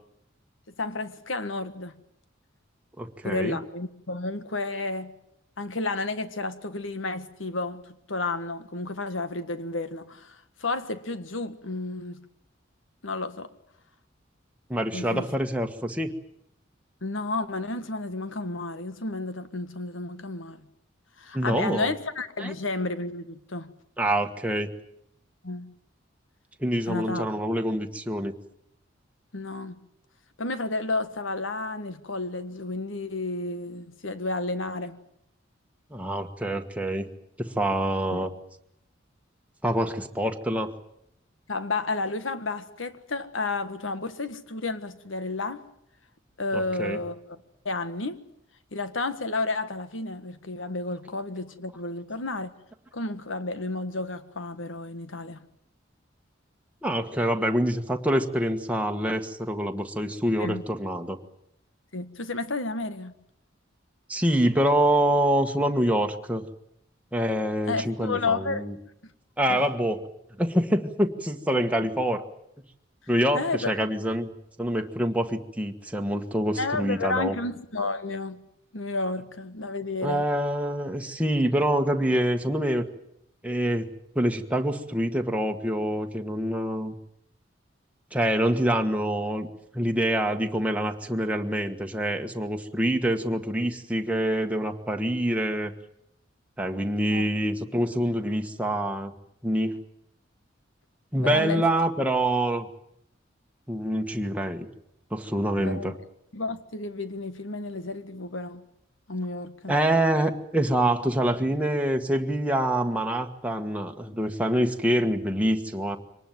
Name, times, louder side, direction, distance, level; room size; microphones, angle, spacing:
voice 1, 0.8-2.0 3.2-5.1 5.6-7.8 8.1-12.2 13.0-13.5 14.9-15.3 17.0-20.6 21.2-23.7 25.4-25.7 26.9-27.4 29.3-29.8 30.4-35.0 38.1-38.3 41.5-45.7 46.4-48.2 48.7-52.5 52.9-55.4 60.4-60.6 61.9-63.2 67.7-68.7 69.0-69.1 69.5-69.6 73.3-73.7 76.6-78.4 78.7-80.3 97.1-97.2 101.2-101.7 105.6-106.0 106.3-108.7 109.1-109.8, left 3 dB, 85° left, 1.6 m, -31 dB
voice 2, 3.0-3.6 14.7-16.1 21.3-21.9 22.4-22.5 24.0-24.7 26.6-28.3 35.9-37.1 37.4-38.3 39.6-40.7 46.5-47.0 56.8-61.2 64.1-66.4 67.1-68.7 69.4-70.0 70.4-72.2 73.1-74.3 74.6-77.3 80.0-82.8 83.4-83.9 84.1-86.9 88.1-89.5 89.7-95.7 96.6-99.1 99.4-99.8 101.1-102.7 103.7-104.7 105.1-105.9 109.7-116.0, right 1 dB, 5° right, 1.5 m, -26 dB
24.0 x 19.5 x 9.3 m
head